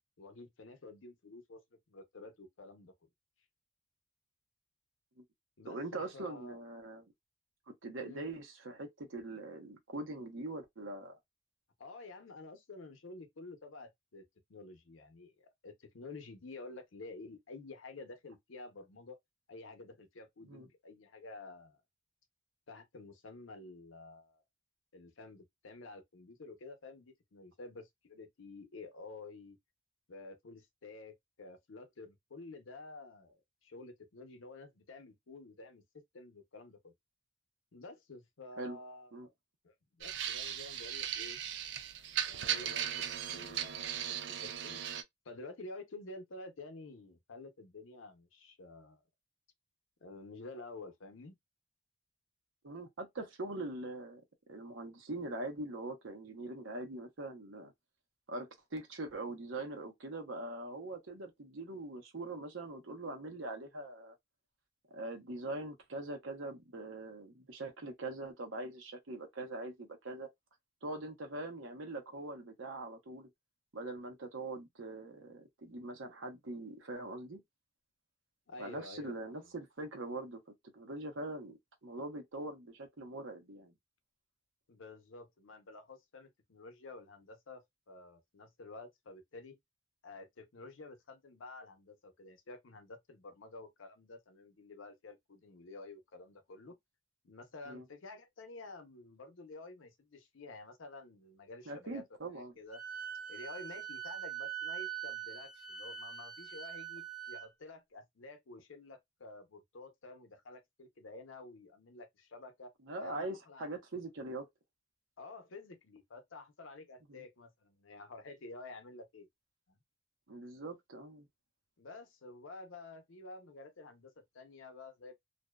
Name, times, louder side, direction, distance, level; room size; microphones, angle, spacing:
voice 1, 0.2-1.6 1.9-2.9 5.6-6.6 8.0-8.3 11.8-19.2 19.5-21.8 22.7-24.4 24.9-29.6 30.1-35.8 36.1-36.9 37.7-39.3 39.6-41.4 42.2-44.8 45.2-49.0 50.0-51.4 78.5-79.5 84.7-89.6 90.0-96.8 97.2-102.0 102.3-102.8 103.3-112.7 113.0-113.7 115.2-119.3 119.7-119.8 121.8-125.1, left 3 dB, 85° left, 0.7 m, -50 dB
voice 2, 5.7-7.1 7.7-11.2 20.5-20.7 38.6-38.8 39.1-39.3 52.6-54.2 54.5-57.7 58.3-64.1 64.9-70.3 70.8-73.3 73.7-77.4 78.6-80.4 80.7-83.8 97.7-97.8 101.7-102.5 112.9-114.5 117.1-117.2 120.3-121.3, right 2 dB, 80° right, 0.8 m, -42 dB
sound 1, 40.0-45.0, right 9 dB, 65° right, 0.4 m, -37 dB
Wind instrument woodwind instrument, 102.7-107.5, right 9 dB, 5° right, 0.4 m, -43 dB
2.6 x 2.1 x 2.2 m
head